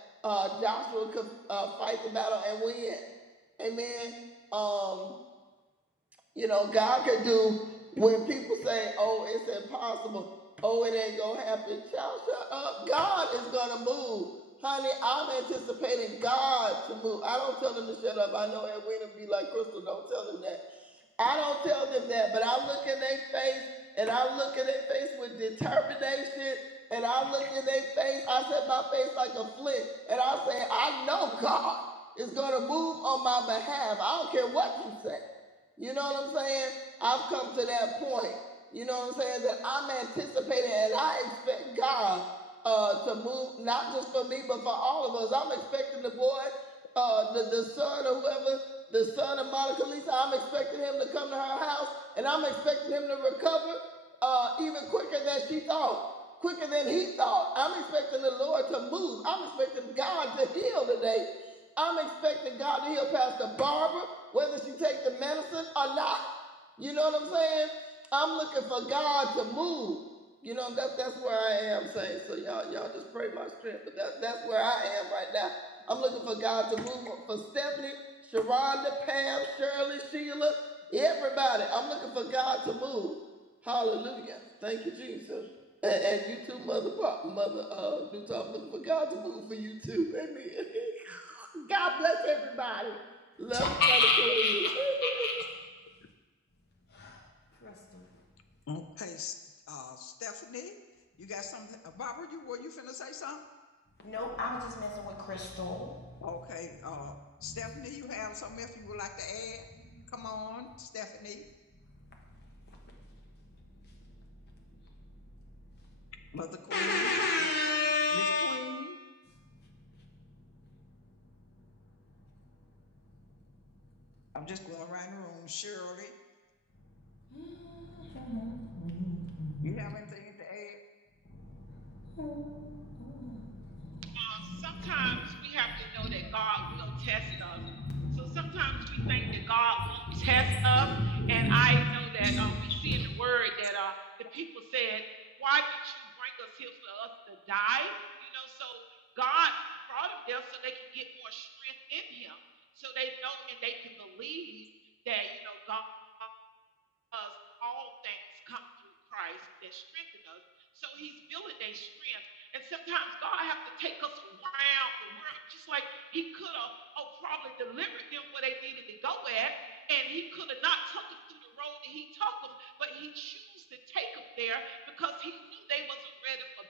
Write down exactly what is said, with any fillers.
uh, Joshua could uh, fight the battle and win. Amen. Um, you know, God could do, when people say, oh, it's impossible, oh, it ain't going to happen. Child, shut up. God is going to move. Honey, I'm anticipating God to move. I don't tell them to shut up. I know Edwina be like, Crystal, don't tell them that. I don't tell them that, but I look in their face, and I look in their face with determination, and I look in their face, I set my face like a flint, and I say, I know God is going to move on my behalf. I don't care what you say. You know what I'm saying? I've come to that point, you know what I'm saying, that I'm anticipating, and I expect God uh, to move, not just for me, but for all of us. I'm expecting the boy, uh, the, the son or whoever, the son of Monica Lisa, I'm expecting him to come to her house, and I'm expecting him to recover uh, even quicker than she thought, quicker than he thought. I'm expecting the Lord to move. I'm expecting God to heal today. I'm expecting God to heal Pastor Barbara, whether she take the medicine or not. You know what I'm saying? I'm looking for God to move. You know, that, that's where I am saying. So y'all, y'all just pray my strength. But that, that's where I am right now. I'm looking for God to move for Stephanie, Sharonda, Pam, Shirley, Sheila, everybody. I'm looking for God to move. Hallelujah. Thank you, Jesus. And, and you too, Mother Mother uh, Newton, I'm looking for God to move for you too. Amen. God bless everybody. Love you, Crystal. Okay, uh, Stephanie, you got something? Uh, Barbara, you were you finna say something? Nope, I was just messing with Crystal. Okay, uh, Stephanie, you have something else you would like to add? Come on, Stephanie. Mother Queen, Miss Queen. I'm just going around the room. Shirley, you have anything to add? Uh, sometimes we have to know that God will test us. So sometimes we think that God won't test us, and I know that uh, we see in the Word that uh, the people said, "Why did you bring us here for us to die?" You know, so God brought them there so they can get more strength in Him, so they know and they can believe that, you know, God does all things come through Christ that strengthen us. So He's building their strength. And sometimes God have to take us around the world, just like He could have oh, probably delivered them where they needed to go at, and He could have not took them through the road that He took them, but He chose to take them there because He knew they wasn't ready for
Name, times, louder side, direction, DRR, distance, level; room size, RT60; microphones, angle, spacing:
voice 1, 0.2-3.0 3.6-4.1 4.5-5.2 6.4-7.6 8.0-10.3 10.6-14.3 14.6-20.6 21.2-23.6 23.9-26.6 26.9-31.8 32.2-35.2 35.8-36.7 37.0-38.3 38.7-42.2 42.6-46.5 47.0-48.6 48.9-53.8 54.2-56.0 56.4-61.3 61.8-66.3 66.8-67.7 68.1-70.0 70.4-75.5 75.9-77.9 78.3-80.6 80.9-83.2 83.6-85.5 85.8-93.0 93.4-95.4, right 2 dB, 5° right, 3 dB, 0.4 m, -31 dB
voice 2, 93.5-94.7 95.0-95.3 96.9-97.2 97.6-98.1 104.0-106.2 107.4-107.6 116.7-118.6 127.3-129.9 131.3-135.2 136.0-136.3 136.6-138.6 138.9-139.4 140.2-141.8 142.2-143.0, left 2 dB, 50° left, 1 dB, 1.0 m, -32 dB
voice 3, 98.7-99.4 99.7-100.8 101.2-103.4 106.2-109.7 110.1-111.4 116.3-117.5 118.1-119.0 124.3-126.1 129.6-130.8, left 5 dB, 70° left, 8 dB, 0.4 m, -41 dB
voice 4, 134.1-137.6 138.2-139.2 139.5-143.9 144.3-144.5 144.7-145.0 145.4-147.9 148.2-148.8 149.2-149.5 149.9-152.4 152.8-154.6 155.1-155.8 156.2-156.3 157.1-157.3 157.6-158.2 158.5-158.6 159.1-160.4 160.8-166.7 167.0-171.0 171.3-176.4, right 7 dB, 65° right, 9 dB, 0.4 m, -34 dB
7.0 x 3.5 x 5.9 m, 1.3 s
head